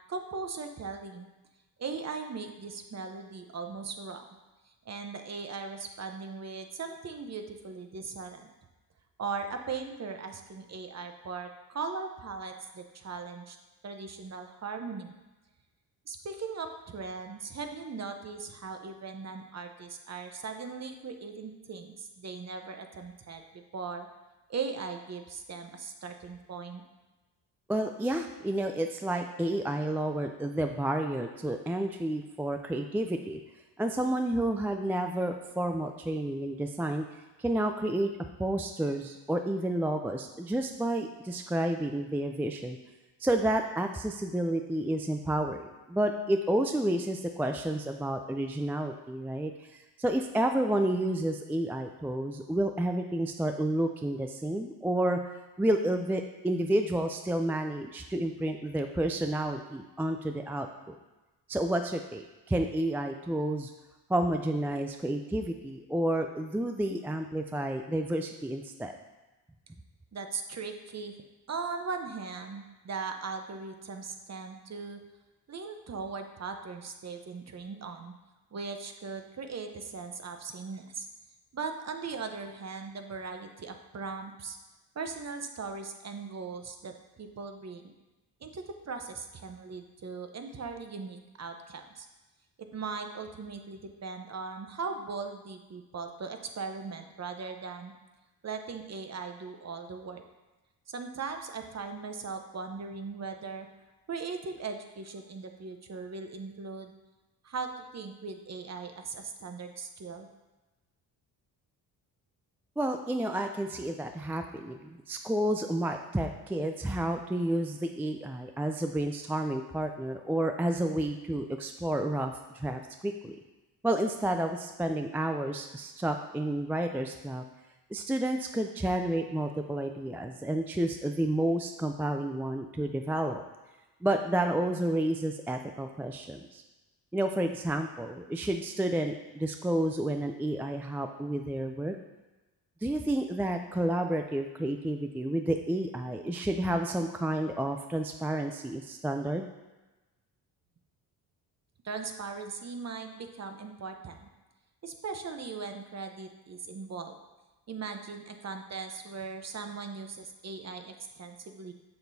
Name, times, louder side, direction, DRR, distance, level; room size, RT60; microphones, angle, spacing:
voice 1, 0.1-1.3 1.8-4.2 4.7-8.5 9.2-13.6 13.8-15.1 16.1-24.1 24.5-26.8 70.1-71.2 71.5-75.0 75.5-78.1 78.5-81.1 81.5-84.6 84.9-87.8 88.4-92.1 92.6-97.9 98.4-100.2 100.9-103.7 104.1-106.9 107.4-110.3 151.8-154.3 154.8-157.1 157.7-161.7, right 4 dB, 35° right, 6 dB, 0.8 m, -39 dB
voice 2, 27.7-33.4 33.8-37.0 37.4-38.1 38.4-42.8 43.2-55.2 55.6-61.0 61.5-63.7 64.1-68.9 112.8-123.4 123.8-127.4 127.9-133.4 134.0-136.6 137.1-142.0 142.8-149.5, right 1 dB, 5° right, 5 dB, 0.3 m, -30 dB
6.9 x 6.1 x 2.7 m, 1.1 s
supercardioid pair, 55°, 45 cm